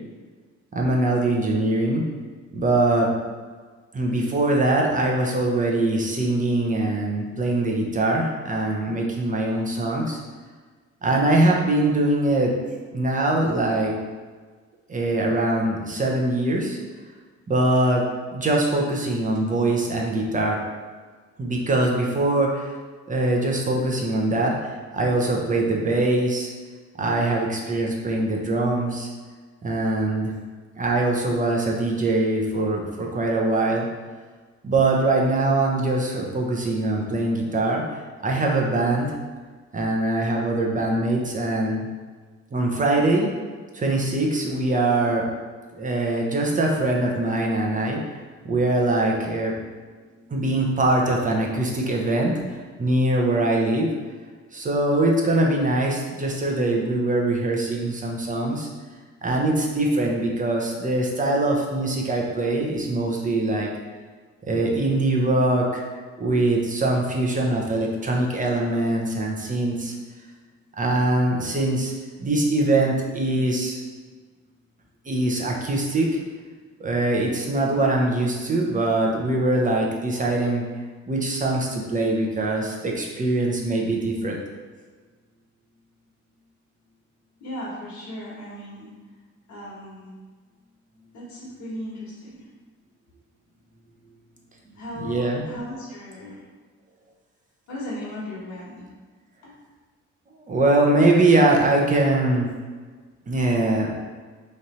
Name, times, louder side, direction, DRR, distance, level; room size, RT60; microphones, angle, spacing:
voice 1, 0.7-2.0 2.5-3.1 3.9-10.2 11.0-12.5 12.9-13.9 14.9-16.8 17.5-18.0 18.3-20.6 21.4-22.7 23.1-26.5 27.0-29.1 29.6-30.3 30.8-33.9 34.6-37.8 38.2-39.1 39.7-41.9 42.5-43.3 43.7-45.2 45.7-49.5 50.3-53.9 54.5-58.7 59.2-63.7 64.4-65.8 66.2-69.9 70.8-71.9 72.2-73.8 75.1-76.1 76.8-80.6 81.1-84.4 95.0-95.4 100.4-102.5 103.3-103.9, right 2 dB, 25° right, -1 dB, 0.8 m, -22 dB
voice 2, 87.4-88.9 89.5-90.1 91.1-92.5 94.7-96.4 97.7-98.8 99.4-99.5, left 1 dB, 65° left, -7 dB, 1.4 m, -36 dB
3.2 x 2.6 x 4.2 m, 1.5 s
cardioid pair, 90°, 30 cm